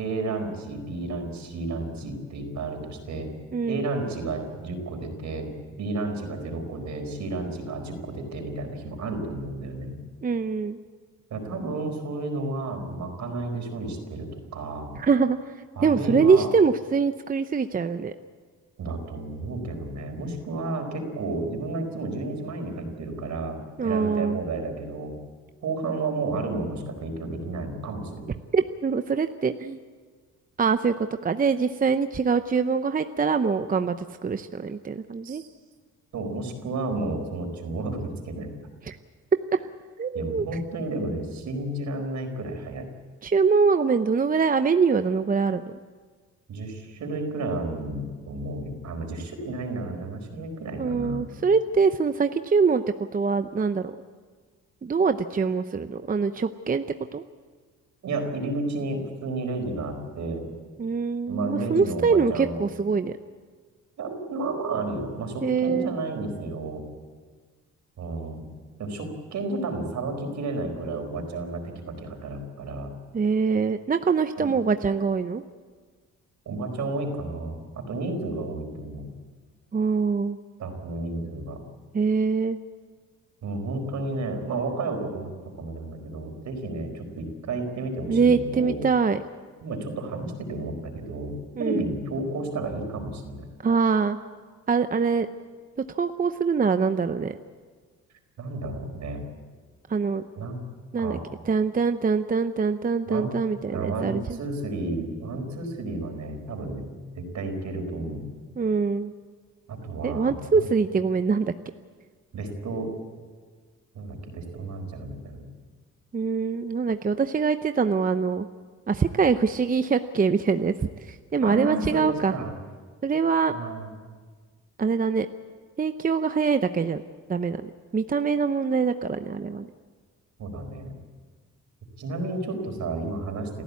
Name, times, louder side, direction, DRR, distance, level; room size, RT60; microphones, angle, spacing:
voice 1, 0.0-3.3 3.7-5.5 5.8-10.0 11.3-14.9 15.8-16.5 18.8-25.2 25.6-28.3 35.2-35.5 36.1-38.5 40.1-42.9 46.5-51.3 58.0-60.4 61.3-62.6 64.0-66.8 68.0-68.4 68.8-72.9 74.4-74.5 76.4-79.1 80.6-81.6 83.4-85.3 85.6-88.8 89.6-93.5 98.4-99.2 100.3-100.6 101.0-101.2 103.1-103.3 103.7-106.9 107.2-108.2 109.7-110.7 112.3-112.9 113.9-115.5 121.4-122.6 123.5-123.9 130.4-131.0 132.0-133.6, right 2 dB, 65° right, 5 dB, 4.7 m, -32 dB
voice 2, 3.5-3.9 10.2-10.8 15.0-15.4 15.8-18.1 23.8-24.4 28.5-29.8 30.6-30.9 31.2-34.0 34.2-35.4 38.9-39.0 40.0-40.5 43.2-45.6 50.8-52.8 53.1-54.0 54.8-56.8 57.1-57.2 60.8-63.2 65.4-65.9 73.1-75.4 79.7-80.4 81.9-82.6 88.1-89.2 91.6-91.9 93.6-94.2 94.7-95.3 95.9-97.4 99.9-100.2 100.9-101.2 101.5-104.4 108.6-109.1 110.0-111.5 116.1-118.5 118.9-120.7 121.0-122.3 123.0-123.5 124.8-125.3 125.8-127.0 127.3-129.7, right 5 dB, 30° right, 9 dB, 0.8 m, -24 dB
28.0 x 15.0 x 8.4 m, 1.5 s
cardioid pair, 90°, 30 cm